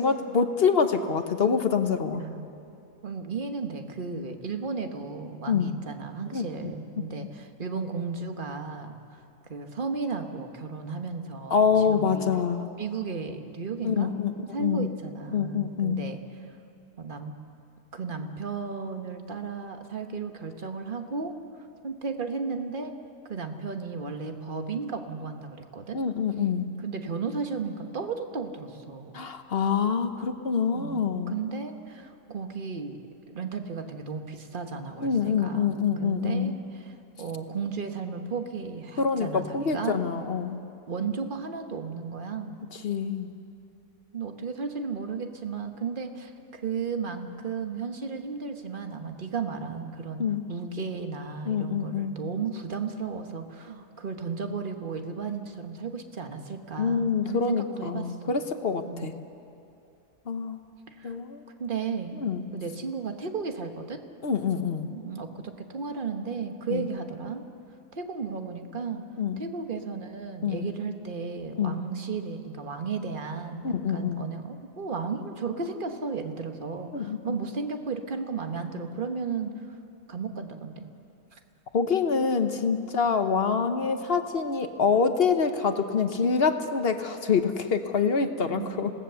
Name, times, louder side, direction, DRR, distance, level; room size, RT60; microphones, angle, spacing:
voice 1, 0.0-2.2 5.5-5.7 6.3-6.7 11.5-12.7 13.8-14.3 14.6-14.9 15.3-16.0 25.9-26.7 29.1-31.4 35.0-36.5 39.0-40.6 42.8-43.3 50.2-50.4 51.4-52.2 56.8-59.2 60.3-60.6 61.0-61.4 62.2-62.5 64.2-64.9 66.7-66.9 69.2-69.4 70.4-70.7 71.6-71.8 73.6-74.2 76.9-77.2 81.7-88.9, left 6 dB, 45° left, 8 dB, 1.1 m, -26 dB
voice 2, 2.1-2.5 3.0-9.2 9.5-12.4 12.8-14.1 14.5-16.2 17.0-17.4 17.9-21.3 21.8-22.9 23.2-26.0 26.8-29.2 30.7-33.0 33.3-40.0 40.9-42.6 44.1-58.3 58.8-59.1 61.0-61.1 61.6-62.2 62.5-64.0 64.9-67.4 67.9-69.0 69.4-79.5 80.1-80.9 81.3-81.4 88.5-88.8, right 5 dB, 35° right, 5 dB, 1.4 m, -34 dB
26.0 x 18.0 x 7.0 m, 2.6 s
omnidirectional pair, 1.6 m